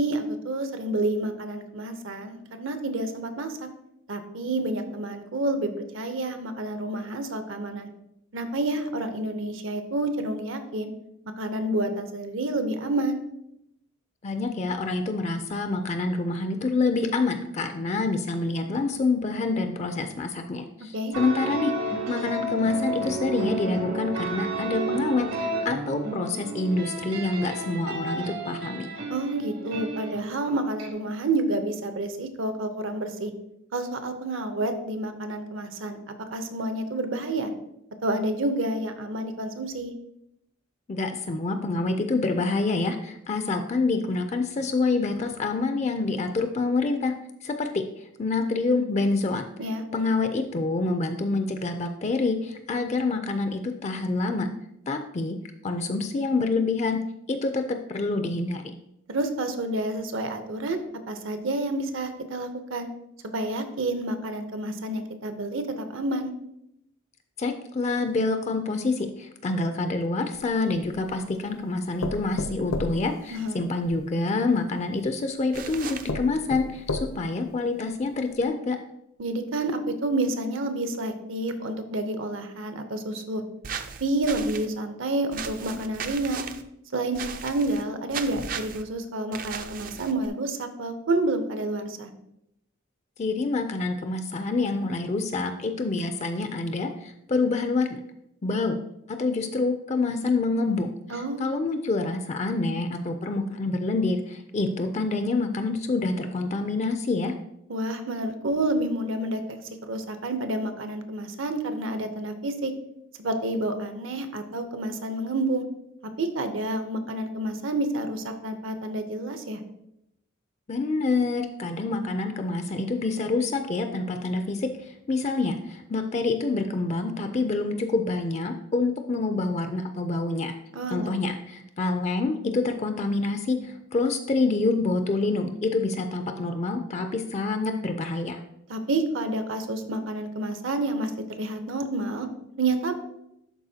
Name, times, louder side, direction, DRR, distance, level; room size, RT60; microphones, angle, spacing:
voice 1, 0.0-3.7 4.1-7.9 8.3-10.9 11.4-13.2 20.9-21.1 29.1-33.3 33.7-37.5 38.0-39.9 49.6-49.8 59.1-62.9 63.3-66.3 73.3-73.6 79.2-83.4 84.0-86.4 86.9-92.1 101.1-101.4 107.7-112.7 113.2-115.6 116.2-119.6 130.7-131.2 138.7-141.1 141.4-142.3 142.6-142.9, right 2 dB, 65° right, 8 dB, 0.7 m, -29 dB
voice 2, 14.2-28.9 40.9-47.1 47.4-49.4 49.9-54.5 54.9-55.4 55.6-57.0 57.3-58.6 67.4-78.8 93.2-98.0 98.4-98.8 99.1-107.3 120.7-130.5 130.9-138.4, left 3 dB, 30° left, 7 dB, 0.4 m, -27 dB
sound 1, 21.1-30.9, right 2 dB, 85° right, 2.2 m, -31 dB
sound 2, 70.3-71.2 72.0-74.0 75.0-75.1 75.6-75.7 76.1-77.4 77.9-78.0 78.3-78.4, left 2 dB, 80° left, 0.6 m, -33 dB
sound 3, 75.5-76.1 83.6-84.7 85.3-86.6 87.1-87.8 88.1-88.8 89.3-90.3, right 6 dB, 40° right, 0.4 m, -36 dB
11.5 x 4.3 x 2.8 m, 0.80 s
head